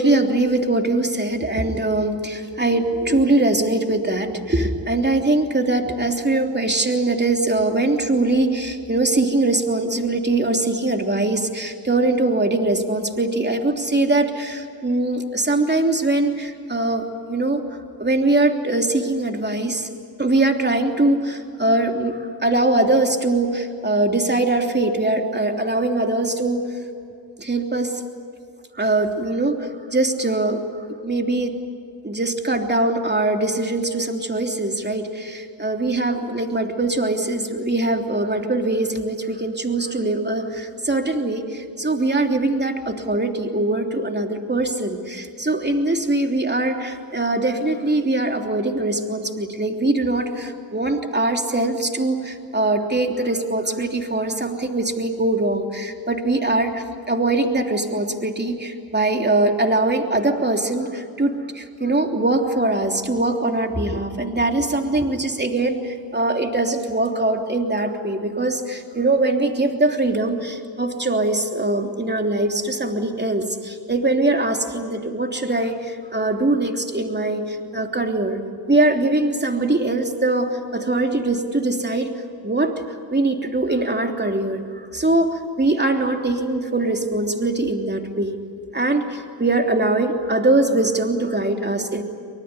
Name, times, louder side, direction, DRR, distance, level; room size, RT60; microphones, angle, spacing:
voice 1, 0.0-19.9 20.2-26.7 27.4-28.0 28.7-31.6 32.0-78.4 78.7-82.1 82.4-82.8 83.1-88.4 88.7-92.0, right 2 dB, 25° right, 4 dB, 3.3 m, -22 dB
24.5 x 19.5 x 9.8 m, 2.4 s
supercardioid pair, 45°, 41 cm